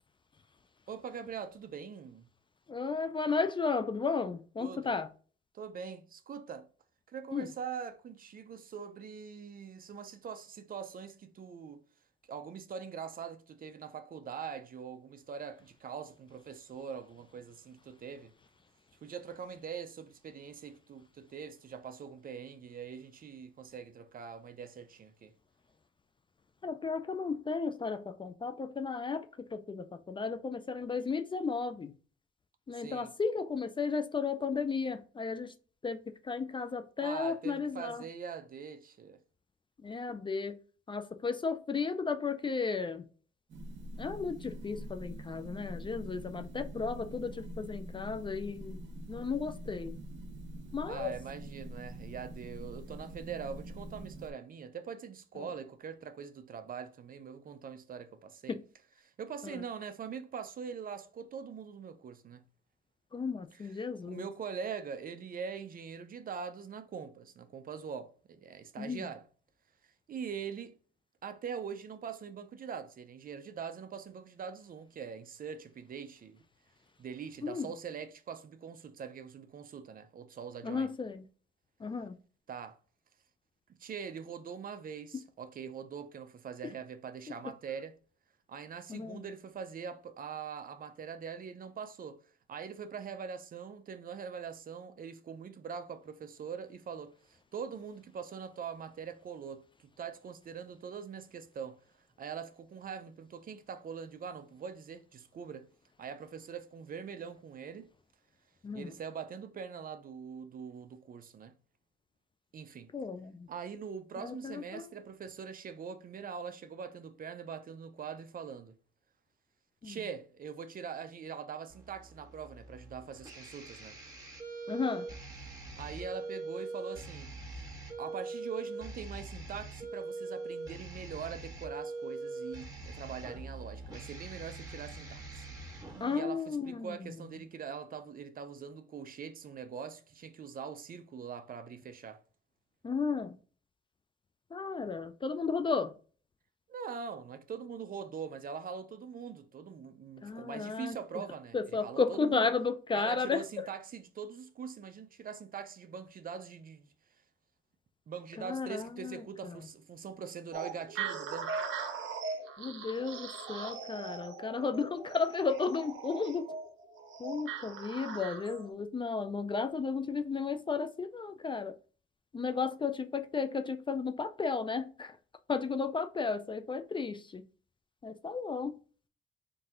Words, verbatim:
Opa, Gabriel, tudo bem? Oi, boa noite, João. Tudo bom? Como você Tudo. tá? Tô bem. Escuta, queria Hum, conversar contigo sobre, sobre umas situa- situações que tu. Alguma história engraçada que tu teve na faculdade, ou alguma história de causa com um professor, alguma coisa assim que tu teve. A gente podia trocar uma ideia sobre a experiência aí que tu, que tu teve, se tu já passou algum perrengue, e aí a gente consegue trocar uma ideia certinha aqui. Cara, pior que eu não tenho história para contar, porque na época que eu fiz a faculdade, eu comecei em dois mil e dezenove, né? Então, Sim. assim que eu comecei, já estourou a pandemia. Aí a gente teve que ficar em casa Ah, até teve que finalizar. fazer E A D, tia. É, a D. Nossa, foi sofrido, tá? Porque é muito difícil fazer em casa, né? Jesus amado, até prova, tudo eu tive que fazer em casa e não, não gostei. Ah, Mas, imagino, é. E a D, eu, eu tô na federal. Vou te contar uma história minha. Até pode ser de escola e qualquer outra coisa do trabalho também, mas eu vou contar uma história que eu passei. Eu passei ah, não, né? Foi um amigo que passou e ele lascou todo mundo do meu curso, né? como assim, O meu Jesus? colega, ele é engenheiro de dados na Compass, na Compass U O L. Ele é Hum. estagiário. E ele até hoje não passou em banco de dados. Ele é engenheiro de dados e não passou em banco de dados um, que é insert, update, delete, dá só o Hum. select com a subconsulta. Sabe o que é a subconsulta, né? Ou só usa Aham, join. sei. Aham. Tá. Tchê, ele rodou uma vez. Ok, rodou porque não foi fazer a R A V para deixar a matéria. Aí na segunda Aham. ele foi fazer a, a, a matéria dela e ele não passou. Aí ele foi para reavaliação, terminou a reavaliação, ele ficou muito bravo com a professora e falou: Todo mundo que passou na tua matéria colou. Tu tá desconsiderando todas as minhas questões. Aí ela ficou com raiva, me perguntou quem que tá colando. Eu digo, ah, não vou dizer, descubra. Aí a professora ficou um vermelhão com ele e ele Aham. saiu batendo perna lá do, do, do curso, né? Enfim. Pô, Aí no eu próximo semestre a tava. professora chegou, a primeira aula chegou batendo perna e batendo no quadro e falando: Hum. Tchê, eu vou tirar. a gen- Ela dava sintaxe na prova, né? Pra ajudar a fazer as consultas, né? Aham. Aí ela pegou e falou assim: A partir de hoje não tem mais sintaxe pra vocês aprenderem melhor a decorar as coisas e trabalharem a lógica. Vai ser bem melhor se eu tirar a sintaxe. E ela f- explicou a Ah, questão dele que ela tava, ele tava usando colchetes, um negócio que tinha que usar o círculo lá pra abrir e fechar. ah, cara, todo mundo rodou. Não, não é que todo mundo rodou, mas ela ralou todo mundo. Todo mundo. Ficou mais difícil a Caraca, prova, o né? Ele pessoal ralou ficou todo com mundo. raiva do Ela cara, tirou a né? sintaxe de todos os cursos. Imagina tu tirar a sintaxe de banco de dados de, de- de- banco de dados três que tu executa a fun- Caraca, função procedural e gatilho no banco. meu Deus do céu, cara. O cara rodou, o cara ferrou todo mundo. Puxa vida, Jesus. Não, não, graças a Deus não tive nenhuma história assim, não, cara. O negócio que eu tive foi que, ter, que eu tive que fazer no papel, né? Código no papel. Isso aí foi triste. Mas tá bom.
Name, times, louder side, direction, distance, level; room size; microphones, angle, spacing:
voice 1, 0.9-2.3 4.6-4.9 5.5-6.7 7.1-11.8 12.3-18.3 19.0-25.3 32.7-33.1 37.0-39.2 50.9-58.6 59.0-62.4 63.5-63.7 64.0-69.2 70.1-70.7 71.2-76.4 77.0-80.9 82.5-82.8 83.8-87.9 88.5-92.2 92.5-101.8 102.2-105.7 106.0-107.9 108.7-111.5 112.5-112.9 113.5-118.7 119.8-124.0 125.8-127.3 128.0-135.5 136.1-142.2 146.7-152.5 152.9-156.9 158.1-161.6, right 6 dB, 45° right, 0.6 m, -43 dB
voice 2, 2.7-5.1 7.3-7.5 26.6-32.0 32.7-35.5 35.8-38.0 39.8-40.6 40.9-43.0 44.0-48.8 49.1-50.0 50.7-51.1 55.4-55.5 58.5-58.6 59.4-59.6 63.1-64.3 68.8-69.1 77.4-77.7 80.6-81.2 81.8-82.2 88.9-89.2 108.6-109.0 112.9-113.5 114.2-114.9 119.8-120.0 124.7-125.1 136.0-137.2 142.8-143.4 144.5-145.9 150.2-151.2 151.5-153.7 158.4-159.6 162.6-166.5 167.2-171.8 172.3-175.2 175.5-177.4 178.0-178.7, left 5 dB, 25° left, 0.4 m, -34 dB
sound 1, 43.5-54.3, right 1 dB, 70° right, 1.1 m, -45 dB
sound 2, 121.7-136.2, right 3 dB, 15° right, 1.6 m, -43 dB
sound 3, 160.5-168.7, right 5 dB, 85° right, 0.7 m, -40 dB
3.9 x 2.7 x 3.7 m
cardioid pair, 90°, 20 cm